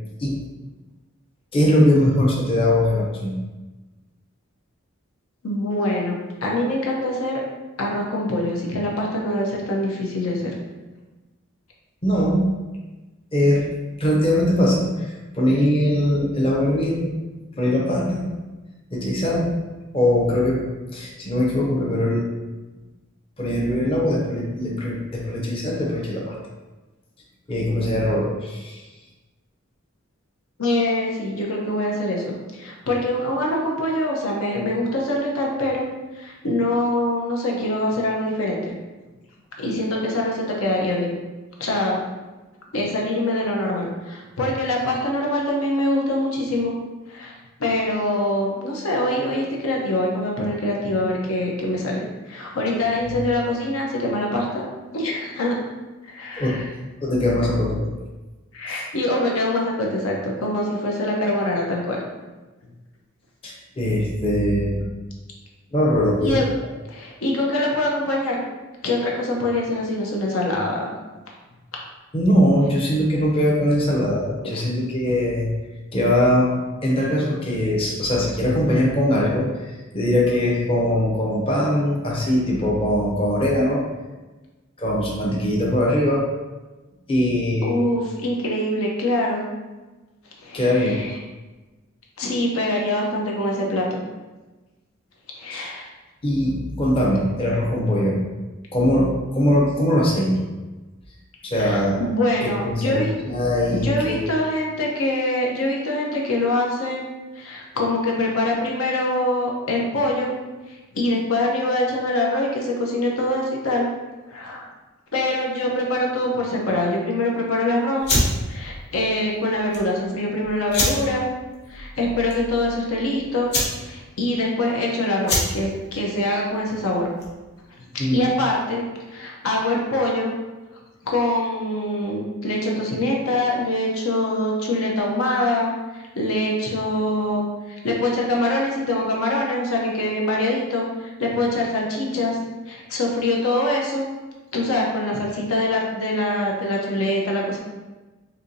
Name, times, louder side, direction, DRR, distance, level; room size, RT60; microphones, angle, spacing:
voice 1, 1.5-3.4 12.0-12.5 13.3-13.7 14.0-15.1 15.3-17.1 17.5-18.3 18.9-19.5 19.9-20.6 20.9-22.3 23.4-26.3 27.5-28.8 52.7-52.8 56.3-56.6 57.0-57.9 58.7-58.9 63.4-64.9 65.7-66.5 72.1-75.5 75.9-76.5 76.8-83.8 84.8-86.2 87.1-87.8 90.5-91.0 95.5-95.7 96.2-98.2 98.7-100.4 101.4-102.0 102.6-104.3 128.0-128.4, left 1 dB, 25° left, -4 dB, 0.6 m, -21 dB
voice 2, 5.4-6.1 6.4-7.4 7.8-10.5 30.6-35.9 36.1-38.6 39.6-41.2 41.6-42.0 42.7-46.7 47.1-47.3 47.6-54.6 54.9-55.6 56.0-56.6 58.5-62.0 66.2-66.5 66.9-68.4 68.8-70.8 87.6-89.5 90.4-91.1 92.2-94.0 95.4-95.9 101.6-103.1 103.7-107.0 107.3-110.3 110.7-113.9 114.3-114.6 115.1-118.1 118.5-121.2 121.7-123.5 123.8-127.1 128.1-128.8 129.1-130.3 131.0-142.4 142.7-144.1 144.5-147.6, left 1 dB, 85° left, -2 dB, 0.7 m, -24 dB
sound 1, 118.0-127.5, left 1 dB, 50° left, 0.9 m, -28 dB
4.3 x 2.7 x 2.6 m, 1.2 s
head